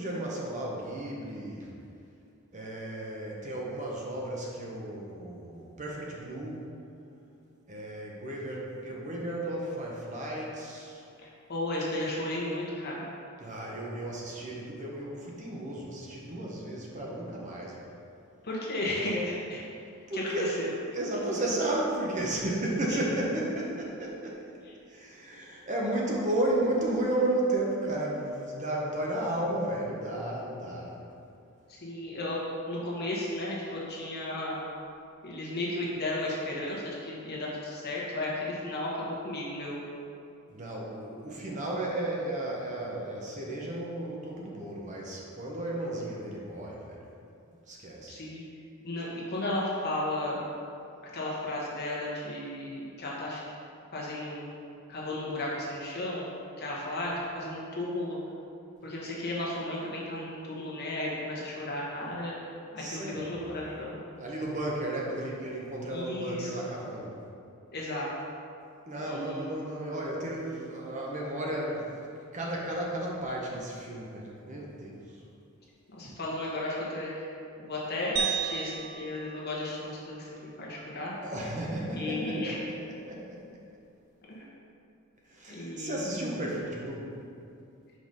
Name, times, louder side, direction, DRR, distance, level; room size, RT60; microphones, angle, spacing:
voice 1, 0.0-1.7 2.5-6.6 7.7-11.0 13.4-17.9 20.1-20.6 20.9-24.4 24.9-31.0 40.5-47.0 47.7-48.2 62.8-63.5 64.2-67.2 68.8-71.9 72.3-75.0 81.2-83.4 85.3-87.2, right 1 dB, 35° right, -3 dB, 0.8 m, -33 dB
voice 2, 11.2-13.0 18.4-19.6 20.1-20.7 22.9-23.0 24.6-24.7 31.7-32.4 32.7-34.6 35.2-39.8 45.9-46.0 48.1-48.4 48.8-50.4 51.1-53.4 53.9-54.4 54.9-56.3 56.6-58.2 58.8-62.3 62.7-64.0 65.9-66.5 67.7-68.1 69.0-69.6 75.9-77.3 77.6-81.1 81.9-82.6 84.3-84.5 85.5-86.4, left 1 dB, 45° left, -5 dB, 1.2 m, -34 dB
sound 1, 78.2-80.5, right 8 dB, 50° right, 0.4 m, -35 dB
5.0 x 3.9 x 5.3 m, 2.5 s
head